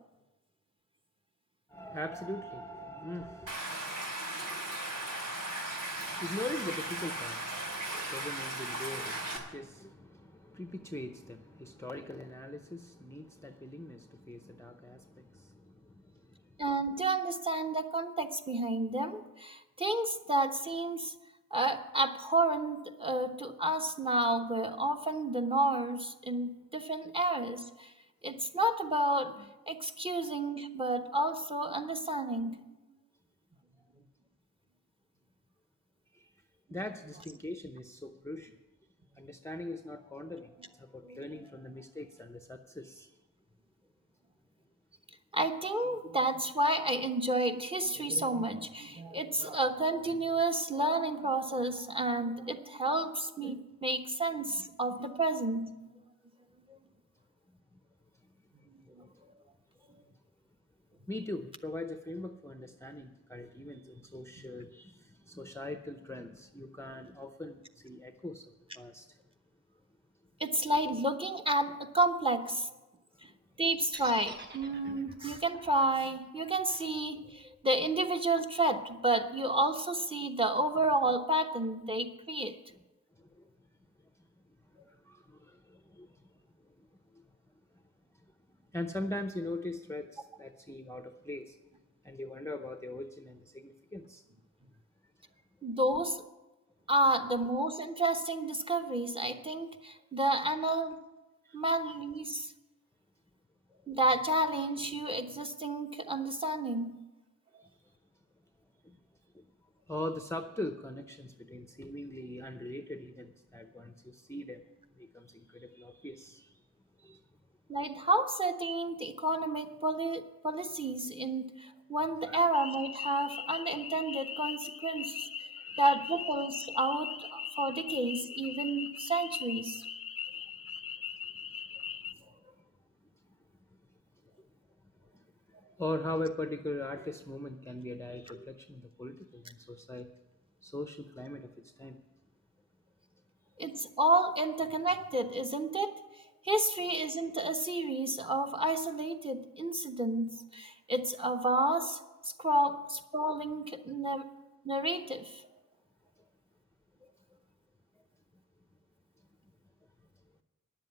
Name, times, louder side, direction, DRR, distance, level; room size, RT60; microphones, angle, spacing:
voice 1, 1.7-3.6 6.0-16.1 36.1-36.3 36.7-38.5 39.2-43.1 61.1-68.5 68.7-69.1 83.3-83.4 85.1-86.1 88.7-91.6 92.0-94.2 101.4-101.6 108.8-109.0 109.3-109.4 109.9-114.6 115.0-116.5 117.0-117.2 122.2-122.4 125.6-125.8 135.8-140.1 140.6-141.5 141.8-142.0, left 1 dB, 10° left, 6 dB, 0.7 m, -41 dB
Stream, 3.5-9.4, right 1 dB, 85° right, 2.8 m, -37 dB
voice 2, 16.6-21.1 21.5-27.9 28.2-29.4 29.7-32.6 41.0-41.2 45.3-55.9 58.9-59.0 70.4-72.7 73.6-82.6 95.6-96.2 96.9-101.0 101.5-102.5 103.9-107.0 117.7-125.3 125.8-129.8 143.6-145.9 146.4-152.0 152.2-154.3 154.6-155.4, right 2 dB, 15° right, 6 dB, 1.0 m, -31 dB
sound 1, 73.9-78.0, right 3 dB, 35° right, 4.1 m, -48 dB
sound 2, 122.5-132.1, left 8 dB, 45° left, 0.6 m, -40 dB
10.5 x 7.6 x 9.4 m, 1.1 s
cardioid pair, 65°, 32 cm